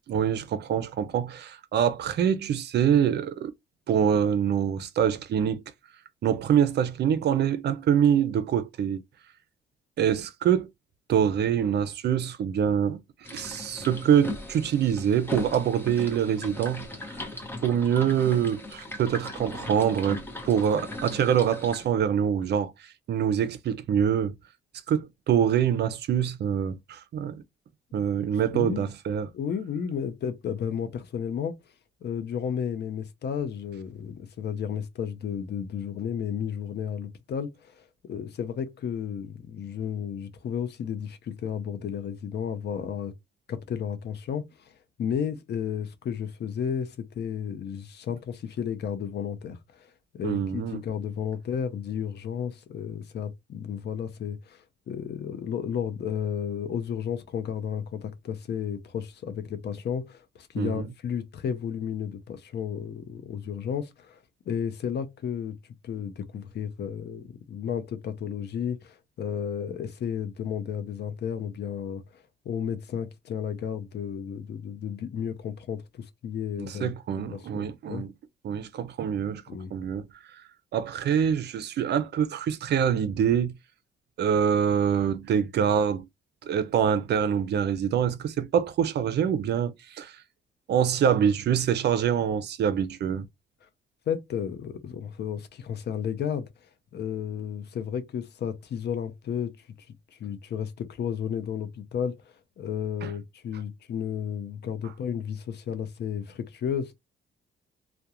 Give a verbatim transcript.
Oui, je comprends, je comprends. Après, tu sais, euh, pour euh, nos stages cliniques, nos premiers stages cliniques, on est un peu mis de côté. Est-ce que tu aurais une astuce ou bien ce que tu utilisais pour aborder les résidents, pour mieux peut-être comprendre, pour euh, attirer leur attention vers nous, genre, ils nous expliquent mieux. Est-ce que tu aurais une astuce, euh, euh, une méthode à Oui, faire? oui, oui, mais pe- pe- pe- moi personnellement, euh, durant mes, mes, mes stages, euh, c'est-à-dire mes stages de, de, de journée, mes mi-journées à l'hôpital, euh, c'est vrai que je, je trouvais aussi des difficultés à aborder les résidents, à, avoir- à capter leur attention, mais euh, ce que je faisais, c'était j'intensifiais les gardes volontaires. Et qui dit Mhm. garde volontaire dit urgence. Euh, c'est à- voilà, c'est euh, lors, lors- euh, aux urgences qu'on garde un contact assez proche avec les patients parce qu'il y a un Mhm. flux très volumineux de patients euh, aux urgences. Et c'est là que tu peux découvrir euh, maintes pathologies, euh, essayer de demander à des internes ou bien au médecin qui tient la garde de, de- de- de- de bi- mieux comprendre tout ce qui est C'est cool, réanimation. oui, oui, Oui, oui, je comprends mieux, je oui. comprends mieux. Après, je suis un peu frustré à l'idée euh, des gardes étant internes ou bien résidents. Est-ce que c'est pas trop chargé ou bien on s'y habitue? C'est chargé, on s'y habitue. En fait, euh, en en ce qui concerne les gardes, euh, c'est vrai que ça t'isole un peu, tu, tu, tu, tu restes cloisonné dans l'hôpital, euh, tu, tu ne gardes pas une vie sociale assez fructueuse.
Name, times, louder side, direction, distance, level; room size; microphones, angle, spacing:
voice 1, 0.1-3.5 3.9-5.6 6.2-9.0 10.0-10.7 11.1-13.0 13.3-16.8 17.6-24.3 24.9-27.4 27.9-29.3 50.2-50.8 60.6-60.9 76.6-78.1 78.4-79.4 79.7-80.1 80.7-83.5 84.2-86.1 86.5-90.2 90.7-93.3 103.0-103.1, right 8 dB, 60° right, 0.5 m, -25 dB
sound 1, 13.2-21.8, left 2 dB, 10° left, 0.8 m, -38 dB
voice 2, 28.5-28.9 29.3-31.6 32.0-43.1 43.5-44.7 45.0-65.6 65.8-76.9 77.3-78.1 79.5-79.7 93.6-93.7 94.1-96.5 96.9-102.2 102.6-106.9, left 8 dB, 60° left, 0.6 m, -33 dB
2.3 x 2.1 x 2.8 m
cardioid pair, 90°, 20 cm